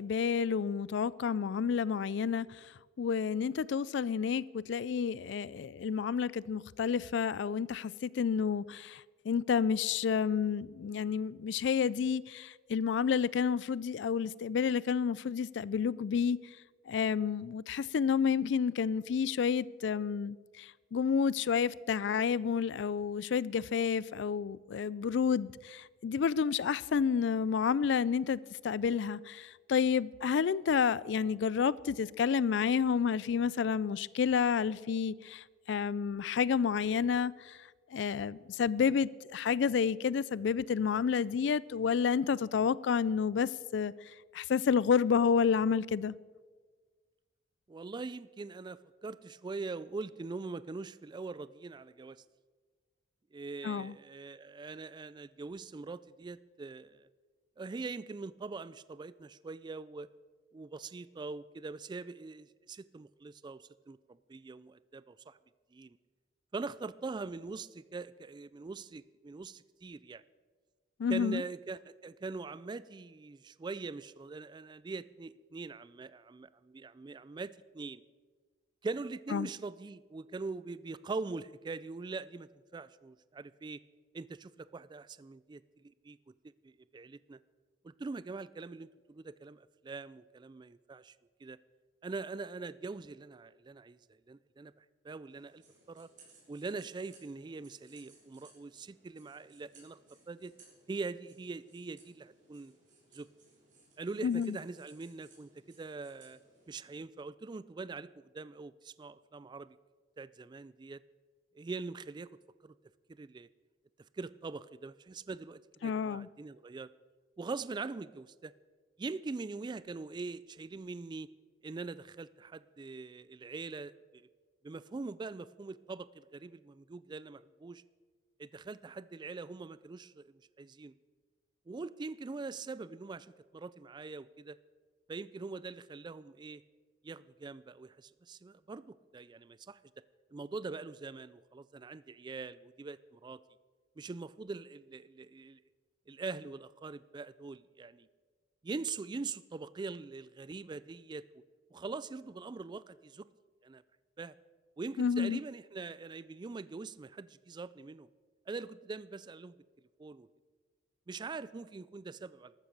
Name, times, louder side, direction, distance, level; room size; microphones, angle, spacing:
voice 1, 0.0-2.5 3.0-16.4 16.9-37.6 37.9-43.9 44.3-46.1 53.6-53.9 71.0-71.4 79.3-79.5 104.2-104.6 115.8-116.3 155.0-155.4, left 6 dB, 70° left, 0.3 m, -30 dB
voice 2, 47.7-52.2 53.3-57.1 57.6-60.1 60.5-65.4 65.7-66.0 66.5-70.2 71.1-78.0 78.8-83.8 84.1-86.2 86.6-87.4 87.8-91.2 91.4-91.6 92.0-96.1 96.5-100.0 100.3-100.5 100.9-102.7 103.1-103.3 104.0-106.4 106.7-109.8 110.2-111.0 111.5-112.3 112.6-112.7 113.1-113.5 114.0-116.9 117.4-118.5 119.0-121.3 121.6-124.3 124.6-127.8 128.4-130.9 131.7-134.6 135.1-136.6 137.0-139.8 140.3-143.4 144.0-145.6 146.1-148.1 148.6-151.2 151.7-153.3 153.6-153.8 154.2-154.3 154.8-158.1 158.5-159.5 160.0-160.3 161.1-162.5, right 3 dB, 25° right, 0.3 m, -43 dB
sound 1, 95.3-106.7, right 3 dB, 45° right, 5.9 m, -63 dB
13.5 x 13.0 x 6.5 m
head